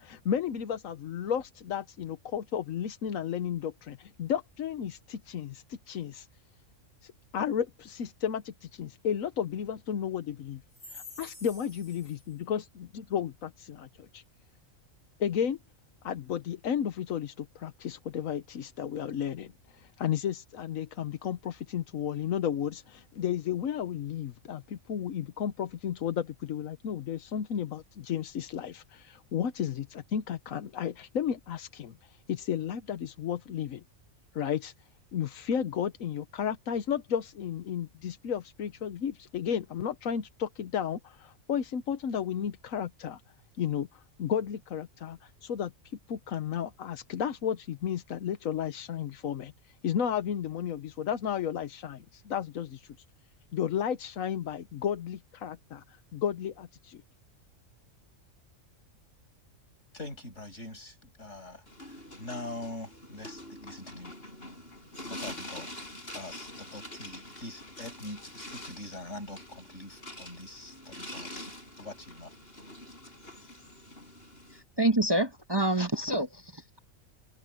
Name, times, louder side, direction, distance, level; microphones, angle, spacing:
voice 1, 0.0-6.3 7.0-10.6 10.9-14.2 15.2-15.6 16.0-33.8 34.3-34.7 35.1-43.2 43.6-45.7 46.1-49.5 49.8-52.9 53.5-57.0, left 8 dB, 90° left, 1.3 m, -33 dB
voice 2, 59.9-64.2 65.1-65.7 66.1-71.5 71.8-72.3, left 2 dB, 65° left, 7.1 m, -43 dB
sound 1, 61.7-74.6, left 1 dB, 45° left, 6.4 m, -45 dB
voice 3, 74.8-76.8, right 1 dB, 20° right, 1.3 m, -27 dB
omnidirectional pair, 1.4 m